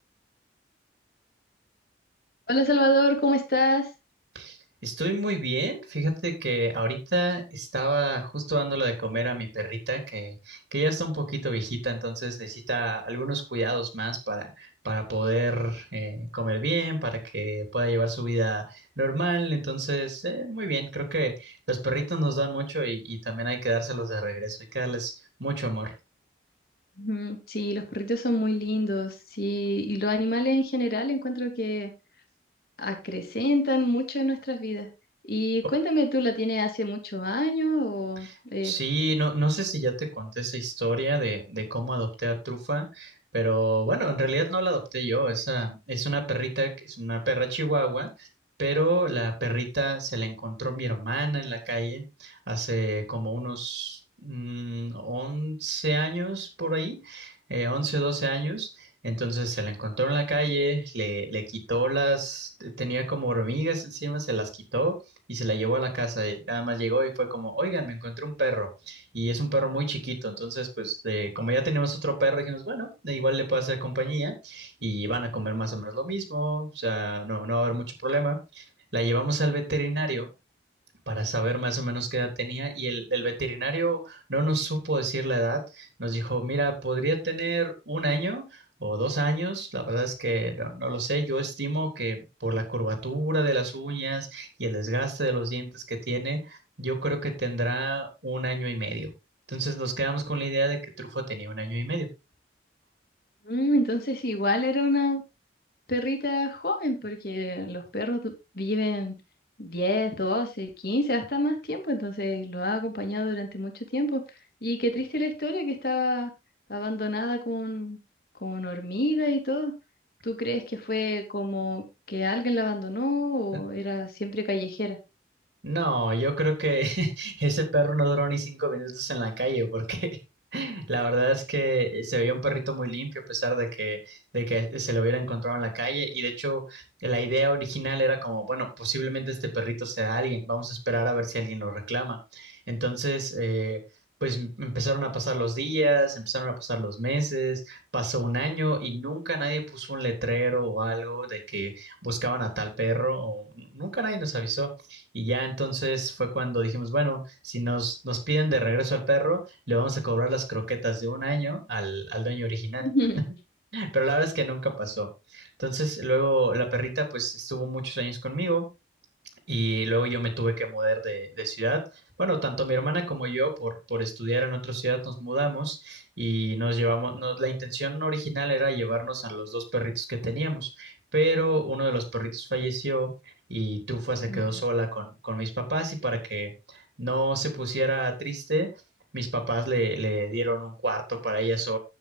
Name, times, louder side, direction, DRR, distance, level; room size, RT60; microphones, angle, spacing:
voice 1, 2.5-3.9 27.0-31.9 32.8-34.9 35.2-38.8 103.4-105.2 105.9-109.1 109.6-114.2 114.6-116.3 116.7-118.0 118.4-119.7 120.2-125.0 162.8-163.2 184.3-184.6, left 1 dB, 55° left, 5 dB, 2.7 m, -27 dB
voice 2, 4.8-25.1 25.4-25.9 38.2-38.3 38.6-48.3 48.6-65.0 65.3-78.6 78.9-80.3 81.1-99.1 99.5-102.1 125.6-130.2 130.5-143.8 144.2-159.4 159.7-162.9 163.7-168.7 169.5-171.8 172.2-188.7 189.1-191.8, right 2 dB, 80° right, 5 dB, 3.6 m, -28 dB
10.5 x 9.1 x 3.8 m, 0.25 s
head